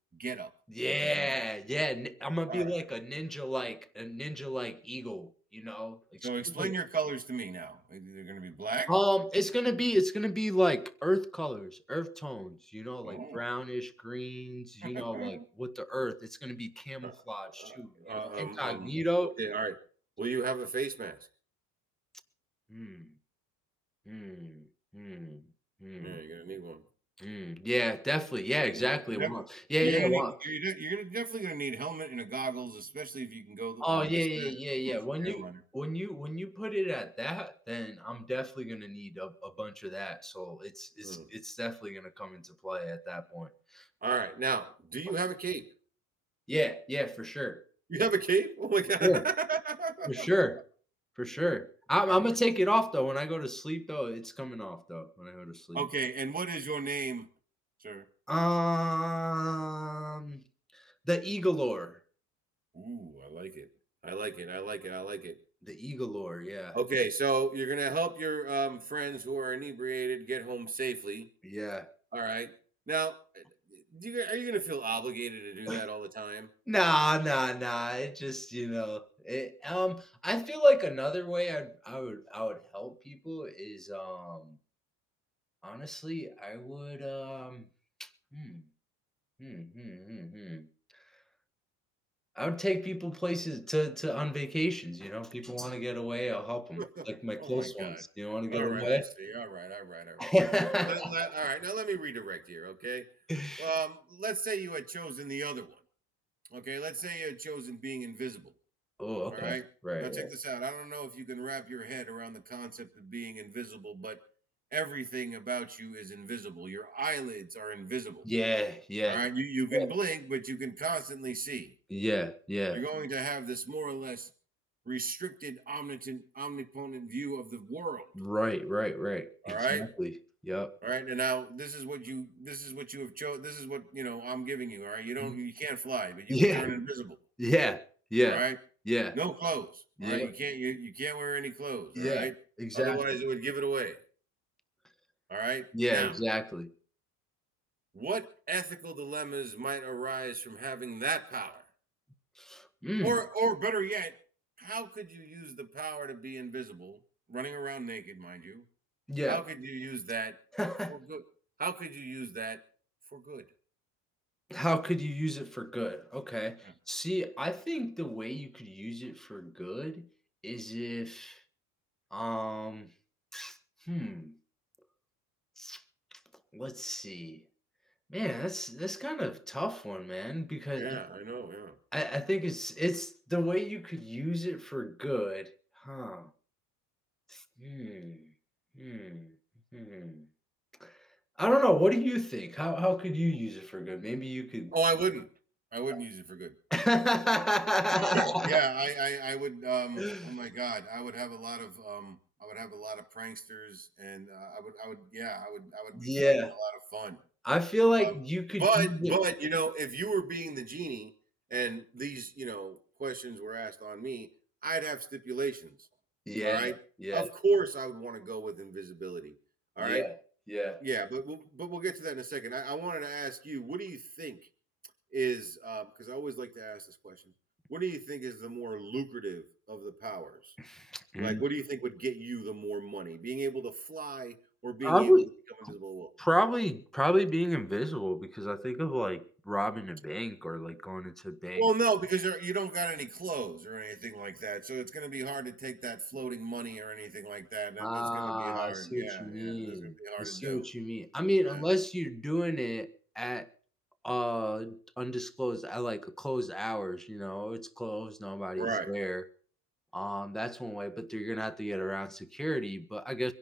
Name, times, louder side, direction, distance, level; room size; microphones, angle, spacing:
voice 1, 0.2-0.5 0.8-1.3 2.5-2.7 6.2-8.9 13.0-13.4 14.8-15.5 17.0-17.2 17.4-18.9 19.2-19.8 20.2-21.2 26.0-26.8 28.8-29.5 29.8-34.1 34.4-34.5 34.9-35.6 41.0-41.3 44.0-45.6 47.9-50.3 52.1-52.2 55.7-57.3 57.8-58.0 62.7-63.7 64.0-65.4 66.7-71.3 72.1-72.5 72.9-73.4 73.7-76.5 96.8-97.1 97.4-98.0 98.5-100.3 100.9-103.0 103.6-105.8 106.5-108.5 109.3-109.6 110.0-114.2 114.7-118.2 119.1-121.7 122.7-124.3 124.9-128.1 129.4-129.9 130.8-137.2 138.2-138.6 139.1-142.3 142.7-144.0 145.3-146.1 147.9-151.6 153.0-154.1 154.6-157.0 157.3-158.6 159.3-160.4 160.9-161.2 161.6-162.6 163.1-163.4 166.6-166.7 180.8-181.7 194.7-195.3 195.7-196.5 197.9-207.2 208.0-208.1 208.6-211.1 211.5-214.3 214.6-215.8 216.4-216.8 217.1-219.3 219.8-220.1 220.8-224.4 225.1-227.2 227.7-230.6 231.2-234.3 234.6-235.1 235.7-236.1 241.6-250.6 251.4-251.6 258.6-258.9, right 4 dB, 15° right, 1.9 m, -35 dB
voice 2, 0.7-6.3 6.6-6.7 8.9-17.9 18.2-19.3 22.7-23.1 24.1-24.6 24.9-25.4 25.8-26.2 27.2-29.4 29.7-30.4 33.8-43.8 46.5-47.6 49.0-49.2 50.1-50.6 51.2-55.8 58.3-60.4 60.7-62.0 65.7-66.8 71.4-71.9 75.7-75.9 76.7-84.6 85.6-87.6 88.0-88.6 89.4-90.7 92.4-99.1 100.2-101.1 103.3-103.7 109.0-109.6 109.8-110.3 118.2-119.2 119.7-120.0 121.9-122.8 128.2-130.1 130.4-130.8 135.2-135.3 136.3-136.7 137.4-137.8 138.1-138.4 138.9-139.2 140.0-140.3 141.9-142.3 142.6-143.0 145.7-146.7 152.4-153.1 159.1-159.4 160.5-161.0 164.5-170.1 170.4-171.4 172.1-172.9 173.3-173.6 173.9-174.3 175.6-175.8 176.5-177.4 178.1-181.0 181.9-185.5 185.8-186.3 187.3-188.3 188.7-189.3 189.7-190.3 190.8-191.0 191.4-194.7 195.9-196.0 196.7-198.6 199.9-200.3 205.9-206.5 207.4-209.1 216.3-216.7 217.0-217.3 219.8-220.1 220.5-220.8 230.6-231.4 234.8-235.3 235.6-235.8 236.2-241.6 247.8-253.5 254.0-259.3 259.9-263.3, equal, ahead, 1.6 m, -32 dB
24.5 x 11.5 x 4.0 m
hypercardioid pair, 70°, 49 cm